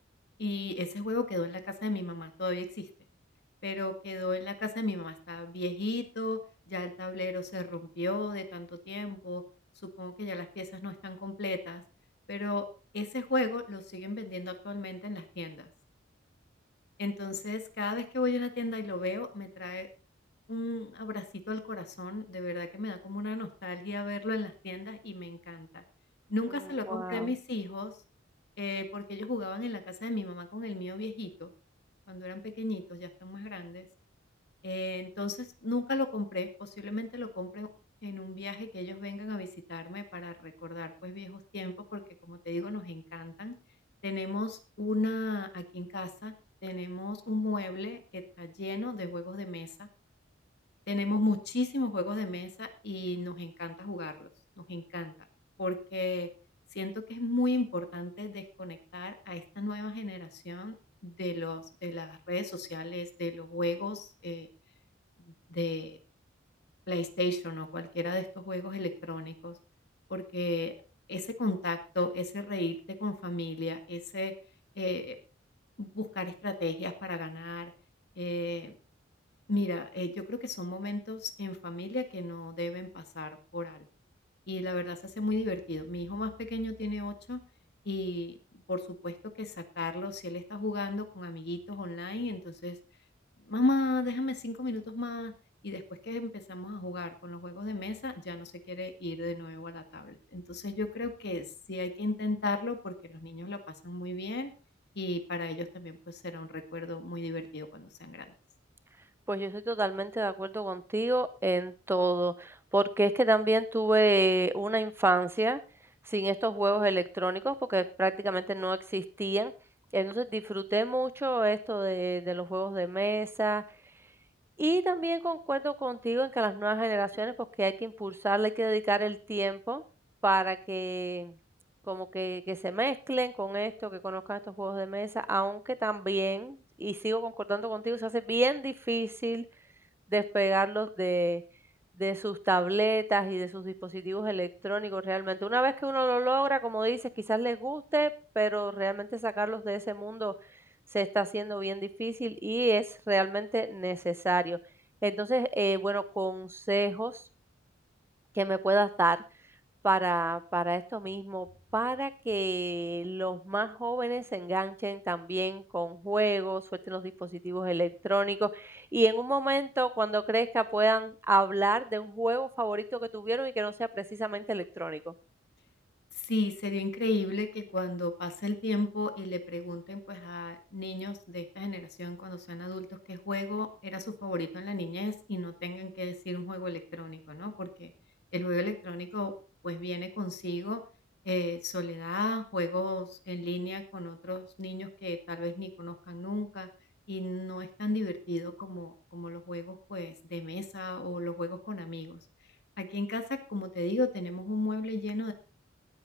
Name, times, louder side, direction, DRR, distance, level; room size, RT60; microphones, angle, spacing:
voice 1, 0.4-2.9 3.6-6.4 6.7-9.4 10.0-11.8 12.3-12.7 12.9-15.7 17.0-19.9 20.5-25.8 26.3-27.9 28.6-31.5 32.1-33.9 34.6-37.7 38.0-43.6 44.0-46.3 46.6-49.9 50.9-54.3 54.6-55.1 55.6-56.3 56.7-60.8 61.0-64.5 65.2-66.0 66.9-69.5 70.1-70.7 71.1-74.3 74.8-75.2 75.8-77.7 78.2-78.8 79.5-83.9 84.5-87.4 87.9-88.4 88.7-92.8 93.5-95.3 95.6-104.5 105.0-108.3 176.1-187.9 188.3-189.3 189.6-190.8 191.2-196.7 197.1-202.2 202.8-205.3, left 2 dB, 60° left, 8 dB, 1.9 m, -35 dB
voice 2, 26.9-27.3 109.3-115.6 116.1-119.5 119.9-123.6 124.6-127.3 127.6-129.8 130.2-131.3 131.9-139.4 140.1-141.4 142.0-148.1 148.3-150.3 150.9-154.6 155.0-157.2 158.3-159.2 159.8-161.5 161.7-175.1, right 2 dB, 15° right, 14 dB, 0.8 m, -29 dB
18.0 x 8.8 x 4.1 m, 0.34 s
head